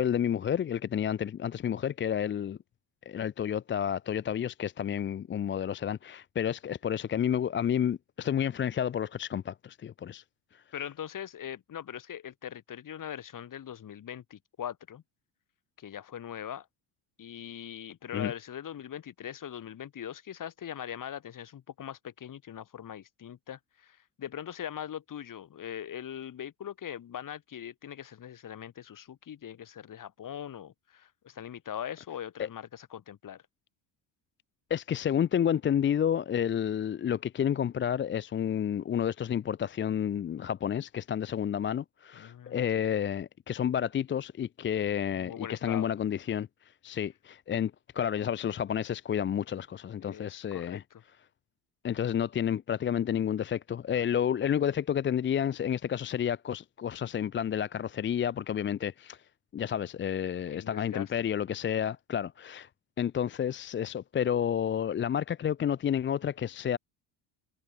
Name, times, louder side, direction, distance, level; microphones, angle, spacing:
voice 1, 0.0-2.6 3.1-10.2 10.5-10.6 18.1-18.3 34.7-46.5 46.8-50.8 51.8-59.2 59.5-62.7 63.0-66.8, left 9 dB, 25° left, 0.6 m, -30 dB
voice 2, 10.7-15.0 15.8-16.7 17.2-33.4 42.1-42.8 45.1-45.9 50.0-51.0 60.5-61.1, left 9 dB, 45° left, 4.5 m, -41 dB
supercardioid pair, 90°, 44 cm